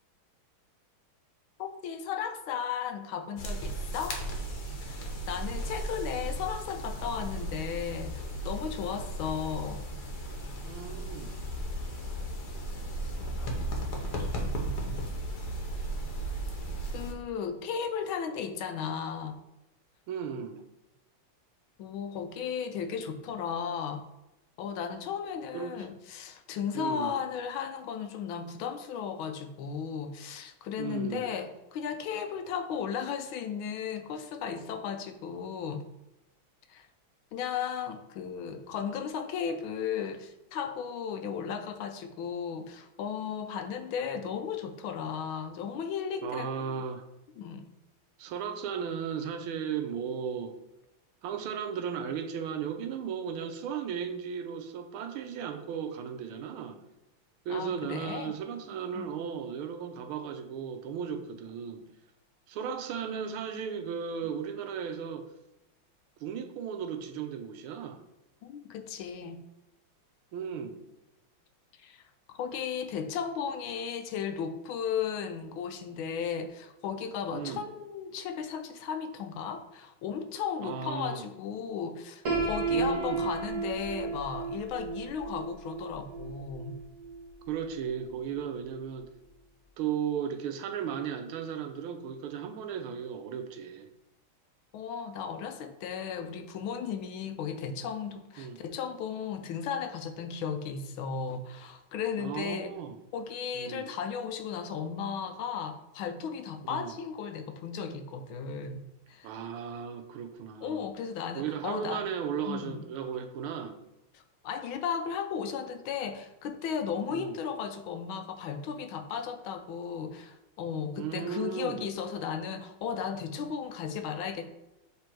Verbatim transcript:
혹시 설악산 가본 적 있어? 나는 최근에 설악산 갔다 왔는데 너무 좋았어. 음, 그 케이블 타는 데 있잖아. 음, 오, 거기 되게 좋더라. 어, 나는 처음에는 그렇지. 음, 등산을 하는 거는 좀 난 부담스러워가지고 음, 그랬는데 그냥 케이블 타고 올라갈 수 있는 코스가 있어가지고 그냥 그 건금선 케이블 타고 그냥 올라가가지고 어 봤는데 너무 좋더라. 너무 힐링되고. 아, 음. 설악산은 사실 뭐, 한국 사람들은 알겠지만 여기는 뭐 그냥 수학여행지로서 빠지지 않고 가는 데잖아. 아, 그래서 나는 그래? 설악산을 음. 어, 여러 번 가봐가지고 너무 좋거든. 설악산은 사실 그 우리나라에서 국립공원으로 지정된 곳이야. 음, 그치. 음, 거기 대청봉이 제일 높은 곳인데 거기가 막 음. 천칠백삼십사 미터인가? 엄청 아, 높아가지고 거기 한번 음. 가는데 막 일 박 이 일로 가고 그러더라고. 그렇지. 거기가 왜냐면 또 이렇게 산을 많이 안 탄 사람들은 거기까지 한 번에 가기가 어렵지. 어, 나 어렸을 때 우리 부모님이 거기 대청, 음. 대청봉 등산에 가셨던 기억이 있어. 그랬는데 아, 거기를 음. 다녀오시고 나서 엄마가 발톱이 다 빠진 음. 걸 내가 본 적이 있거든. 아, 그렇구나. 어, 그래서 나는, 거기를 어, 하루 만에 나, 음. 올라가시려고 했구나. 아니, 일 박을 하고 오셨는데, 그때 너무 음. 힘들어가지고 엄마가 발톱이 다 빠졌다고, 어, 그때 그 기억이 음. 있어서 나는, 어, 난 대청봉은 가지 말아야겠다.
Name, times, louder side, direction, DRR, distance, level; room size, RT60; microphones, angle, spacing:
voice 1, 1.6-4.2 4.9-9.8 16.9-19.3 21.8-24.0 24.6-35.8 36.7-36.9 37.3-46.7 47.4-47.7 57.5-58.4 58.9-59.1 68.4-69.4 71.8-72.0 72.3-86.7 94.7-102.7 103.1-108.8 109.1-109.3 110.6-112.0 112.5-112.8 114.1-124.5, left 7 dB, 80° left, 8 dB, 1.4 m, -35 dB
sound 1, 3.4-17.1, right 1 dB, 60° left, 1.4 m, -35 dB
voice 2, 10.6-11.3 20.1-20.6 25.5-25.9 26.7-27.2 30.8-31.3 46.2-47.1 48.2-50.6 51.2-56.8 57.4-61.8 62.5-65.3 66.2-68.0 70.3-70.8 77.3-77.7 80.6-81.2 82.7-83.3 87.5-89.1 89.8-93.9 98.4-98.6 102.2-103.0 103.5-103.9 106.7-107.0 109.2-110.9 111.3-113.8 117.1-117.4 120.9-121.8, right 7 dB, 85° right, 6 dB, 1.6 m, -35 dB
Piano, 82.2-88.1, right 4 dB, 45° right, 1.4 m, -34 dB
6.7 x 3.4 x 4.5 m, 0.94 s
omnidirectional pair, 2.3 m